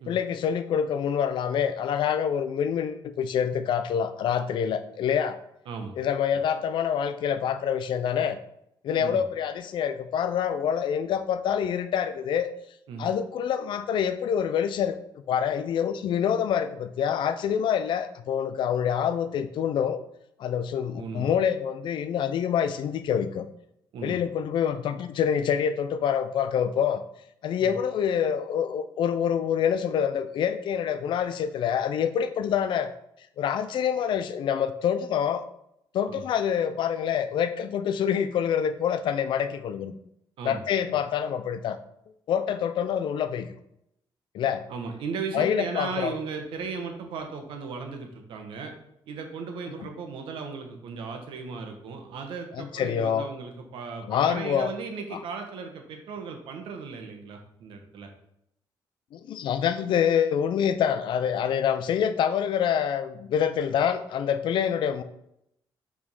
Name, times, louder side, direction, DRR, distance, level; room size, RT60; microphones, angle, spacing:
voice 1, 0.1-5.4 6.0-8.4 8.8-12.5 13.0-15.0 15.3-20.0 20.4-23.5 24.0-27.0 27.4-32.9 33.4-35.5 35.9-39.9 40.4-41.8 42.3-43.5 44.3-44.6 45.3-46.1 52.5-53.3 54.1-54.7 55.1-55.2 59.1-65.0, left 8 dB, 70° left, 10 dB, 0.5 m, -26 dB
voice 2, 5.7-6.0 9.0-9.2 12.9-13.1 21.0-21.4 23.9-24.2 27.6-27.7 36.1-36.2 40.4-41.0 44.7-48.7 49.1-58.1, right 5 dB, 85° right, 4 dB, 1.1 m, -36 dB
5.0 x 3.6 x 5.4 m, 0.78 s
cardioid pair, 130°, 9 cm